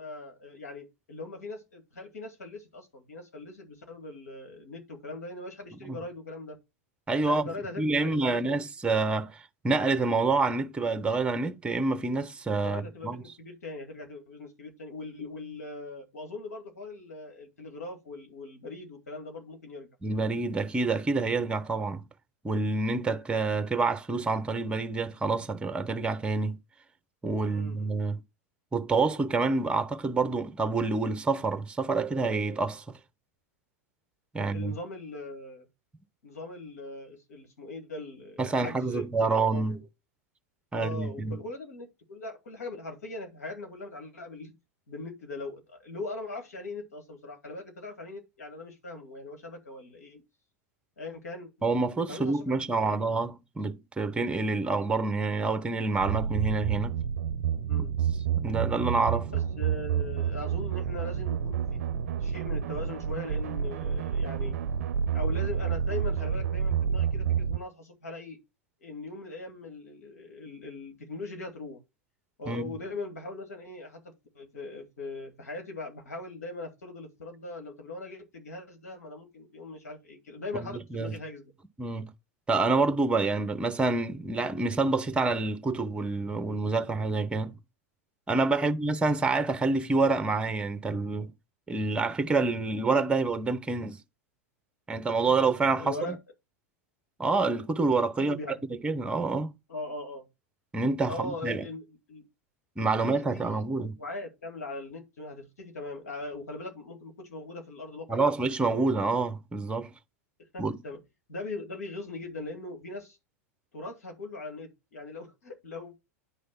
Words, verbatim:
يعني اللي هم في ناس، تخيل في ناس فلست اصلا، في ناس فلست بسبب النت والكلام ده، لان مش حد يشتري جرايد والكلام ده. ايوه، في يا اما ناس آه، نقلت الموضوع على النت، بقت جرايد على النت، يا اما في ناس آه، هتبقى بيزنس كبير تاني، هترجع تبقى بيزنس كبير تاني. وال... وال... واظن برضه حوار التلغراف وال... والبريد والكلام ده برضه ممكن يرجع. البريد اكيد اكيد هيرجع طبعا، وان انت تبعت فلوس عن طريق البريد ديت خلاص هتبقى ترجع تاني. وال... والتواصل كمان اعتقد برضو. طب وال... والسفر السفر اكيد هيتأثر يعني. نظام ال نظام ال اسمه ايه ده، مثلا حجز الطيران، حاجات زي كده. كل ده بالنت، كل كل حاجه حرفيا حياتنا كلها متعلقه بال... بالنت ده. لو اللي هو انا ما اعرفش يعني ايه نت اصلا بصراحه. خلي بالك انت تعرف يعني ايه نت؟ يعني انا مش فاهمه، يعني هو شبكه ولا ايه؟ ايا كان، هو المفروض سلوك ماشية مع بعضها، بت... بتنقل الأخبار من هنا أو تنقل المعلومات من هنا لهنا. ده ده اللي أنا أعرفه. بس أظن إن إحنا لازم نكون في شيء من التوازن شوية، لأن يعني أو لازم، أنا دايما خلي بالك دايما في دماغي كده فكرة إن أنا أصحى الصبح ألاقي إن يوم من الأيام التكنولوجيا دي هتروح. ودايما بحاول مثلا إيه، حتى في في في حياتي بحاول دايما أفترض الافتراض ده. لو طب لو أنا جبت الجهاز ده، ما أنا ممكن يوم مش عارف إيه كده، دايما حاطط في دماغي الهاجس ده. طب انا برضو بقى يعني مثلا، لا مثال بسيط على الكتب والمذاكره حاجه زي كده. انا بحب مثلا ساعات اخلي فيه ورق معايا. انت ال... ال... على فكره الورق ده هيبقى قدام كنز. يعني انت الموضوع ده لو فعلا حصل، اه الكتب الورقيه بتاعت كده، اه اه اه اه ان انت خلاص المعلومات هتبقى موجوده، وعايز كامله على النت هتختفي تماما. وخلي بالك ممكن ما تكونش موجوده في الارض الواقع، خلاص ما بقتش موجوده. اه بالظبط. ده بي... ده بيغيظني جدا، لانه في ناس تراثها كله على النت. يعني لو لو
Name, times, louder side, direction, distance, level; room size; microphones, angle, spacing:
voice 1, 0.0-6.6 7.2-8.5 12.6-19.9 27.4-27.9 34.4-35.7 36.2-39.9 40.7-44.6 44.9-50.2 51.0-51.5 52.1-52.6 52.8-53.0 57.7-57.9 59.3-61.8 62.2-64.6 65.1-68.4 68.8-71.8 72.4-81.5 88.6-88.7 95.8-96.2 98.2-98.6 99.7-100.3 101.1-102.2 102.9-108.4 110.5-111.0 111.3-113.2 113.7-116.0, left 2 dB, 80° left, 2.3 m, -40 dB
voice 2, 7.1-7.5 7.8-9.4 9.6-13.2 20.0-22.0 22.4-26.6 27.2-28.2 28.7-32.8 34.3-34.7 38.4-39.8 40.7-41.4 51.6-57.0 58.4-59.3 72.5-72.8 80.6-81.2 81.8-82.1 82.5-87.6 88.3-91.3 91.7-94.0 94.9-96.2 97.2-98.4 98.8-99.5 100.7-101.6 102.8-103.9 108.1-109.9 110.6-110.8, right 3 dB, 15° right, 0.8 m, -27 dB
sound 1, 56.0-67.6, right 8 dB, 70° right, 0.5 m, -29 dB
9.9 x 3.3 x 5.7 m
hypercardioid pair, 100°, 8 cm